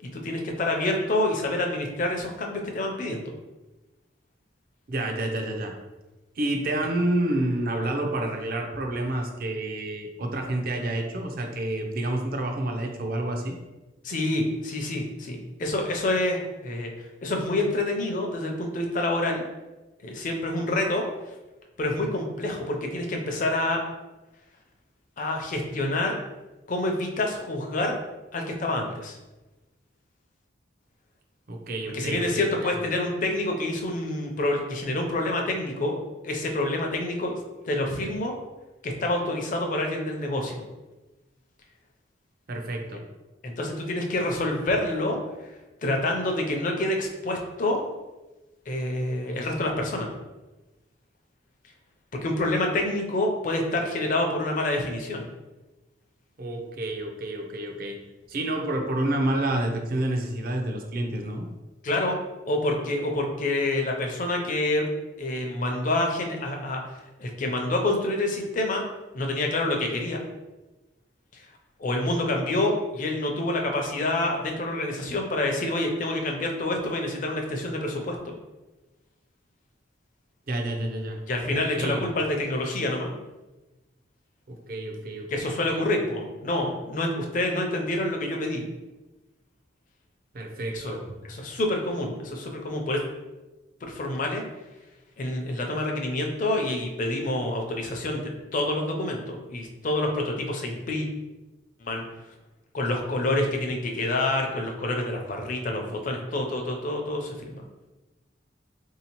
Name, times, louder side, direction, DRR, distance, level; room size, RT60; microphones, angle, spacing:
voice 1, 0.0-3.4 14.0-16.9 17.2-19.4 20.0-21.0 21.8-23.8 25.2-26.2 26.7-28.0 28.3-29.2 31.9-36.0 36.2-37.4 37.7-38.4 38.8-40.6 42.9-43.0 43.4-45.2 45.8-47.8 48.7-50.1 52.2-55.3 61.8-62.2 62.4-64.9 65.2-66.8 67.2-68.8 69.1-70.2 71.8-78.2 81.3-83.1 85.3-88.6 90.7-90.9 91.2-93.0 93.8-94.4 95.2-98.2 98.5-101.1 101.8-102.0 102.7-107.6, left 1 dB, 45° left, 2 dB, 0.5 m, -27 dB
voice 2, 4.9-5.8 6.4-13.6 31.5-32.7 42.5-43.0 56.4-58.0 58.3-61.5 80.5-82.0 84.5-85.8 90.3-91.1, right 1 dB, 50° right, 3 dB, 0.5 m, -29 dB
3.7 x 2.8 x 2.9 m, 1.1 s
head